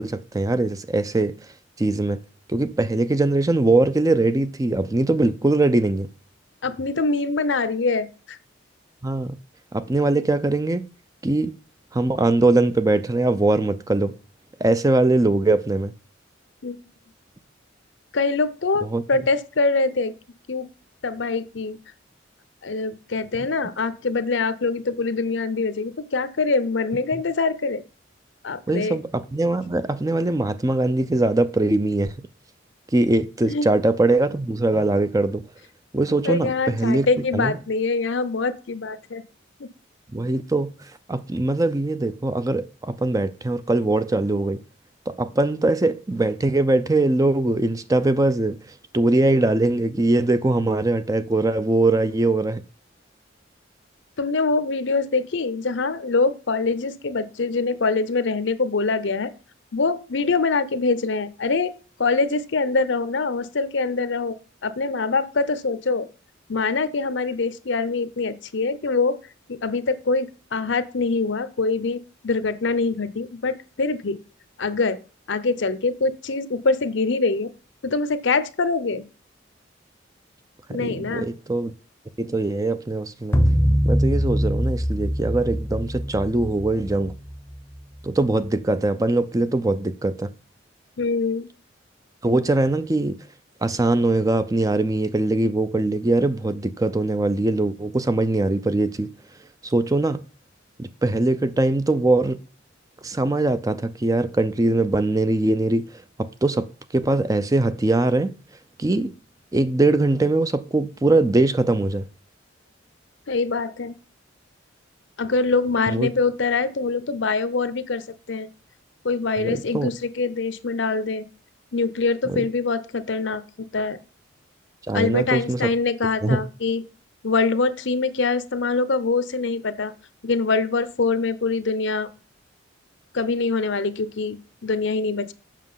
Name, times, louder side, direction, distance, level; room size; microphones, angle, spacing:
voice 1, 0.0-1.3 1.8-2.2 2.5-6.1 9.0-9.4 9.7-10.9 11.2-11.5 11.9-14.1 14.6-15.9 18.9-19.0 28.7-32.1 32.9-35.4 35.9-37.1 37.3-37.6 40.1-40.7 41.1-44.6 45.1-48.6 48.9-52.6 80.7-81.7 82.2-83.4 83.8-87.1 88.0-90.3 92.2-93.2 93.6-99.1 99.6-100.2 100.8-102.4 103.0-105.8 106.2-108.3 108.8-109.1 109.5-112.1 115.9-116.1 119.4-119.9 122.3-122.4 124.9-125.7 126.2-126.4, right 2 dB, 20° right, 0.4 m, -21 dB
voice 2, 6.6-8.4 16.6-16.8 18.1-20.1 20.5-20.7 21.0-21.8 22.6-27.8 28.4-29.0 33.5-33.7 36.2-39.2 39.6-39.7 54.2-59.3 59.7-61.7 62.0-64.4 64.6-66.1 66.5-69.2 69.5-74.2 74.6-75.0 75.3-77.5 77.8-79.0 80.7-81.3 91.0-91.5 113.3-113.9 115.2-118.5 119.0-121.3 121.7-123.4 123.7-124.0 124.9-126.8 127.2-129.9 130.2-132.1 133.1-135.3, left 3 dB, 70° left, 0.7 m, -24 dB
sound 1, 83.3-87.8, equal, 15° left, 0.7 m, -22 dB
7.5 x 6.0 x 5.5 m
head